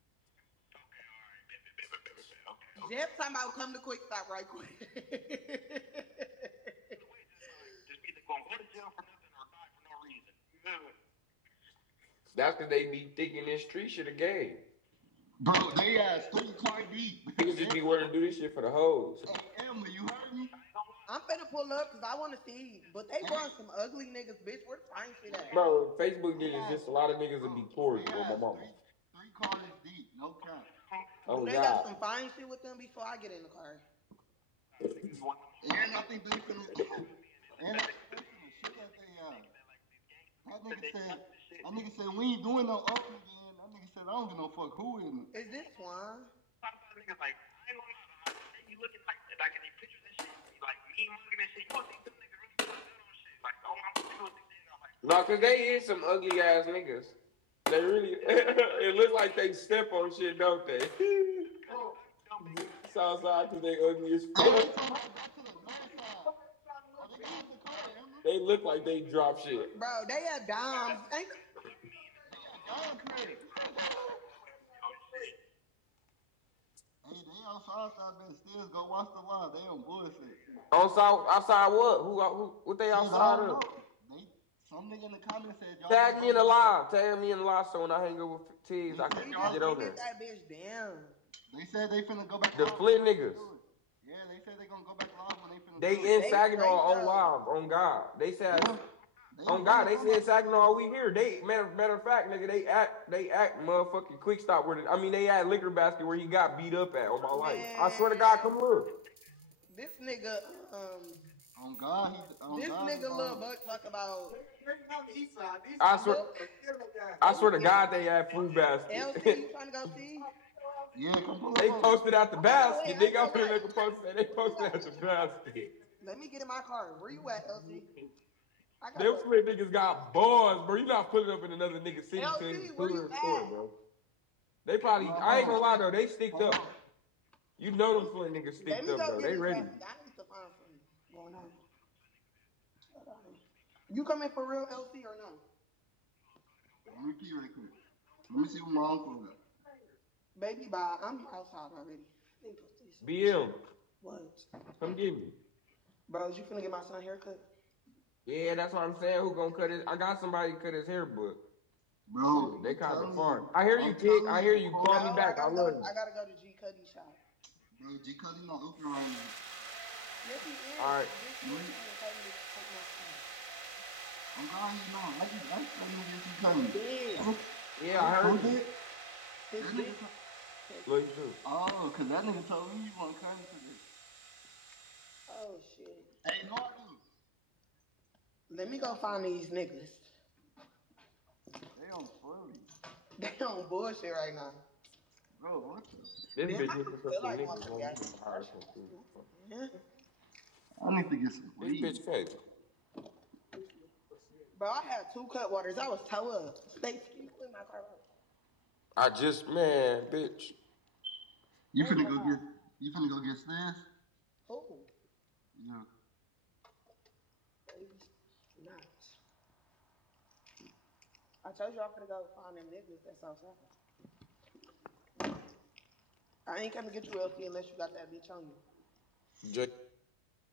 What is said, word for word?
Okay, okay. Jeff talking about come to Quick Stop right quick. Just either gonna go to jail for nothing or die for no reason. That's because they be thinking this street shit a game. Bro, they ass three car deep. Niggas just be wanting to do this shit for the hoes. Hey, Emily, you heard me? I'm finna pull up because I want to see. But they run some ugly niggas, bitch. Where's fine shit at? Bro, Facebook niggas, just a lot of niggas that be towards bro, my mama. Three, three cars deep, no cap. Oh, they God. Got some fine shit with them before I get in the car. And I think they finna. And I think shit that they have. That nigga said, that nigga said, we ain't doing no up again. That nigga said, I don't give no fuck who in it. Is this one? Niggas like, I ain't gonna lie, they be looking like, like in these pictures and shit, like me mugging and shit. You don't think them niggas really put good on shit. Like, oh, I'm gonna think they got like. No, cause they is some ugly ass niggas. They really, it looks like they step on shit, don't they? Southside, cause they ugly as fuck. They look like they drop shit. Bro, they are dimes. Ain't Hey, they on Southside been still go watch the live. They on bullshit. On South outside what? Who who what they outside of? They some nigga in the comments said y'all tag me in the live. Tag me in the live so when I hang up with T's I can get over there. That bitch down. They said they finna go back. The Flint niggas. Yeah, they said they gonna go back live when they finna. They in Saginaw on live, on God. They said, yeah. they on God, they said Saginaw we here. They matter, matter of fact, nigga, they act, they act motherfucking Quick Stop where. The, I mean, they at Liquor Basket where he got beat up at on my life. Man. I swear to God, come look. This nigga, um, on God, he, on this God, nigga Lil Buck talk about. I swear, I swear to God, they at Food Basket. L C, you trying to go see? Yeah, they posted out the basket. They got to make a post. They posted out the basket. Let me get in my car. Where you at, L C? Them Flint niggas got balls, bro. You not pulling up in another nigga city L C, to where you at? Store, bro. They probably. Oh, I ain't gonna lie though. They sticked oh. up. You know them Flint niggas sticked up though. They ready. I need to find something going on. You coming for real, L C, or no? Let me see right quick. Let me see what my uncle got. Baby, bye. I'm outside already. B M. What? Come get me. Bro, is you finna get my son a haircut? Yeah, that's what I'm saying. Who gonna cut his? I got somebody to cut his hair, but bro, they kind of far. I hear you, kid. I hear you. Call me back. I love you. I gotta go to G Cuddy shop. Bro, G Cuddy not open right now. Yes, he is. All right. I'm glad he's not. I just, I just don't know if he's coming. Yeah, I heard it. Look, too. Oh, because that nigga told me you want to come to this. Oh, shit. Hey, no, I do. Let me go find these niggas. They on flirty. They on bullshit right now. Bro, what the? This bitch looking for some niggas. I need to get some weed. This bitch fake. Bro, I had two cut waters. I was toe up. Stacey, you clean my car up. I just, man, bitch. You finna go get, you finna go get Smash? Who? Yeah. Not. I told you I'm finna go find them niggas that's outside. I ain't coming to get you L C unless you got that bitch on you. J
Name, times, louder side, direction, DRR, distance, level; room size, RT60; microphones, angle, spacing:
voice 1, 0.9-1.9 2.2-2.9 8.0-8.9 9.4-9.5 9.9-10.2 10.6-10.9 12.4-14.6 17.4-19.3 20.7-20.8 25.5-28.6 30.9-31.8 34.8-35.3 37.0-37.1 40.8-41.2 41.5-41.6 46.6-46.7 47.2-47.3 47.7-48.3 48.8-50.3 50.6-51.9 52.4-52.5 52.9-57.0 57.7-61.9 62.3-64.6 65.9-66.4 66.7-67.9 68.2-69.7 70.7-71.0 71.7-72.1 72.3-72.8 73.2-73.7 74.0-74.1 74.5-75.3 80.5-83.5 85.9-88.4 88.7-89.1 89.5-89.9 92.6-93.4 95.8-98.6 99.5-108.9 114.3-116.2 116.7-119.4 120.2-120.3 120.6-120.9 121.6-125.7 127.7-128.1 129.0-133.7 134.7-136.6 137.6-139.7 149.7-149.8 153.0-153.5 154.8-155.3 158.3-161.4 162.3-165.8 170.8-171.1 177.8-178.5 180.9-181.3 196.4-198.4 198.8-199.2 201.6-202.3 203.6-203.7 209.0-210.5 229.4-229.7, left 8 dB, 40° left, 13 dB, 1.1 m, -30 dB
voice 2, 2.8-7.0 7.4-7.9 21.1-25.6 31.3-33.8 45.3-46.3 69.7-71.3 89.2-91.1 96.2-97.3 107.3-108.5 109.7-111.3 112.5-114.3 116.0-116.5 117.2-118.0 118.9-120.2 122.3-123.5 124.4-124.8 126.0-127.9 128.8-129.2 132.2-133.5 137.9-138.1 138.6-140.8 141.1-141.5 142.9-143.4 143.9-145.4 148.8-148.9 150.4-152.0 152.4-153.1 154.0-155.0 156.1-157.4 164.8-167.1 170.2-173.2 176.7-177.2 178.0-178.2 179.5-179.9 180.7-180.8 185.3-186.0 188.5-190.1 190.6-190.7 191.0-191.1 191.5-192.1 192.7-194.6 196.4-196.8 197.1-199.0 199.3-199.7 200.3-200.4 202.9-203.1 203.5-203.6 204.6-208.0 211.8-212.4 214.5-214.8 217.7-218.1 218.6-219.2 220.5-220.7 221.4-223.5 224.6-224.7 225.2-225.4 226.5-228.6, equal, ahead, 6 dB, 2.0 m, -42 dB
voice 3, 15.4-17.9 19.3-20.5 23.2-23.5 25.3-25.8 26.4-26.8 27.4-27.7 27.9-28.7 29.1-30.6 35.6-37.0 37.6-39.4 40.5-41.2 41.6-45.3 64.3-66.3 67.0-68.2 72.3-74.2 77.0-80.3 82.9-83.7 84.1-84.3 84.7-86.3 88.9-89.6 91.3-92.8 93.4-93.5 94.0-96.1 98.5-98.8 99.3-100.2 100.6-100.8 111.6-113.4 120.9-121.8 135.0-135.6 136.3-136.7 146.9-147.7 148.3-149.3 162.1-163.5 163.8-164.9 167.8-169.3 171.4-171.8 174.3-176.7 177.1-177.4 178.2-178.6 179.6-179.8 181.4-183.8 186.2-187.0 188.6-188.9 191.8-192.7 195.4-196.4 198.0-198.1 200.8-202.3 210.2-210.3 211.0-211.2 211.7-212.4 212.8-213.8 215.6-215.8 229.4-229.6, right 3 dB, 15° right, 10 dB, 1.1 m, -36 dB
sound 1, 48.3-48.4 48.6-49.4 50.2-50.6 51.7-52.0 52.6-53.0 54.0-54.4 55.1-55.6 56.3-56.6 57.7-58.0 59.2-59.5 60.8-61.0 62.6-63.0, left 2 dB, 60° left, 3.0 m, -40 dB
sound 2, 106.8-114.3, right 5 dB, 65° right, 5.1 m, -55 dB
sound 3, 168.8-185.4, right 4 dB, 80° right, 2.3 m, -47 dB
26.5 x 18.5 x 6.5 m, 0.64 s
omnidirectional pair, 1.4 m